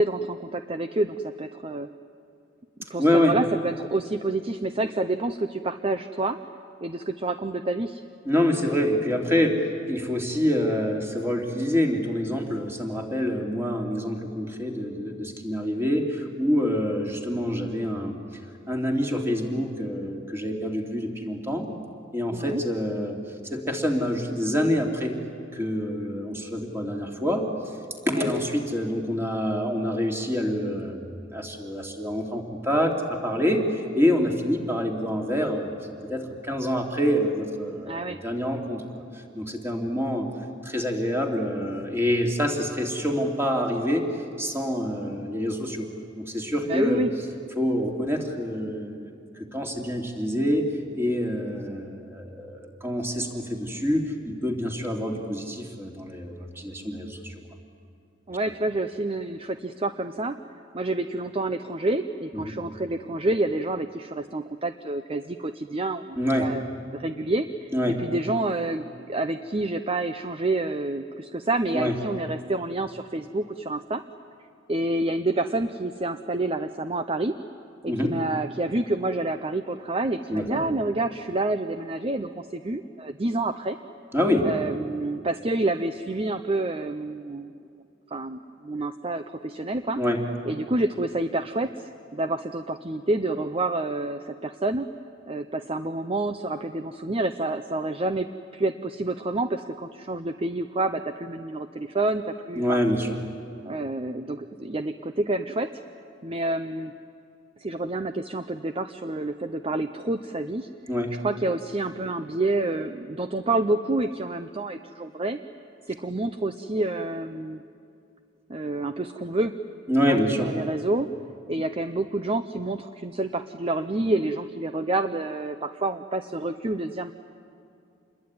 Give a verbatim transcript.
de rentrer en contact avec eux, donc ça peut être, heu, pour ce Ouais, ouais. cadre-là, ça peut être aussi positif, mais c'est vrai que ça dépend ce que tu partages toi et de ce que tu racontes de ta vie. Non, mais c'est vrai et puis après, il faut aussi, heu, savoir l'utiliser. Mais ton exemple, ça me rappelle, heu, moi, un exemple concret de de de ce qui m'est arrivé où, heu, justement, j'avais un un ami sur Facebook, heu, que j'avais perdu de vue depuis longtemps et en fait, Ouais. heu, cette personne m'a ajouté des années après que, heu, on se soit vu pour la dernière fois et Ouais. ensuite, heu, donc on a on a réussi à le à se à se à rentrer en contact, à parler et on a fini par aller boire un verre, heu, peut-être quinze ans après, heu, notre, Ah heu, ouais. dernière rencontre, quoi. Donc c'était un moment très agréable, heu et ça, ça serait sûrement pas arrivé sans, heu, les réseaux sociaux. Donc c'est sûr Bah, oui, qu'il oui. faut reconnaître que que quand c'est bien utilisé et heu, quand on sait ce qu'on fait dessus, il peut bien sûr avoir du positif, heu, dans les dans l'utilisation des réseaux sociaux, quoi. Ouais, tu vois, j'ai aussi une une chouette histoire comme ça. Moi, j'ai vécu longtemps à l'étranger et quand Mmh je suis mh. rentrée de l'étranger, il y a des gens avec qui je suis restée en contact, heu, quasi quotidien ou en tout Mouais. cas, heu, régulier et puis Ouais. des gens, heu, avec qui j'ai pas échangé, heu, plus que ça, mais avec Ouais. qui on est resté en lien sur Facebook ou sur Insta et il y a une des personnes qui s'est installée là récemment à Paris et Mmh qui mh. m'a qui a vu que moi j'allais à Paris pour le travail et qui m'a dit: «Ah D'accord. mais regarde, je suis là, j'ai déménagé» et donc on s'est vus, heu, dix ans après, Ah oui! hem, parce qu'il avait suivi un peu, heu, mon enfin, mon Insta, heu, professionnel, quoi Ouais. et du coup, j'ai trouvé ça hyper chouette d'avoir cette opportunité de revoir, heu, cette personne, heu, de passer un bon moment, de se rappeler des bons souvenirs et ça ça aurait jamais pu être possible autrement parce que quand tu changes de pays ou quoi, bah, tu as plus le même numéro de téléphone, tu as plus enfin, Ouais, bien sûr. heu, donc il y a des côtés quand même chouettes. Mais, hem, si je reviens à ma question un peu de départ sur le le fait de parler trop de sa vie, Ouais. je crois qu'il y a aussi un peu un biais, heu, dont on parle beaucoup et qui en même temps est toujours vrai, c'est qu'on montre aussi, hem, heu, un peu ce qu'on veut, tu Ouais, vois, bien sûr. sur les réseaux et il y a quand même beaucoup de gens qui montrent qu'une seule partie de leur vie et les gens qui les regardent, heu, parfois ont pas ce recul de se dire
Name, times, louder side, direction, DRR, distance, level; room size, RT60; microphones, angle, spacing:
voice 1, 0.0-1.9 2.9-6.4 6.8-8.0 22.3-22.6 28.1-28.3 37.9-38.2 46.6-47.1 58.3-60.4 60.7-66.6 66.9-74.0 74.7-77.4 77.8-83.8 84.4-87.8 88.1-90.0 90.4-94.9 95.3-98.3 98.5-102.8 103.6-105.7 106.2-106.9 107.6-110.7 111.2-115.4 115.9-117.6 118.5-119.5 120.1-121.1 121.5-127.1, right 2 dB, 30° right, 9 dB, 0.7 m, -28 dB
voice 2, 3.0-3.4 8.2-18.2 18.7-21.7 22.1-23.2 23.5-25.2 25.5-27.5 28.0-35.7 36.0-38.8 39.1-40.3 40.6-44.1 44.4-45.9 46.1-47.0 47.6-49.1 49.4-57.3 62.3-62.5 66.2-66.5 67.7-68.0 71.7-71.9 77.9-78.2 80.3-80.6 84.1-84.5 90.0-90.3 102.6-103.2 110.9-111.2 119.9-120.5, equal, 15° right, 1 dB, 2.9 m, -26 dB
28.0 x 21.5 x 9.5 m, 2.5 s
head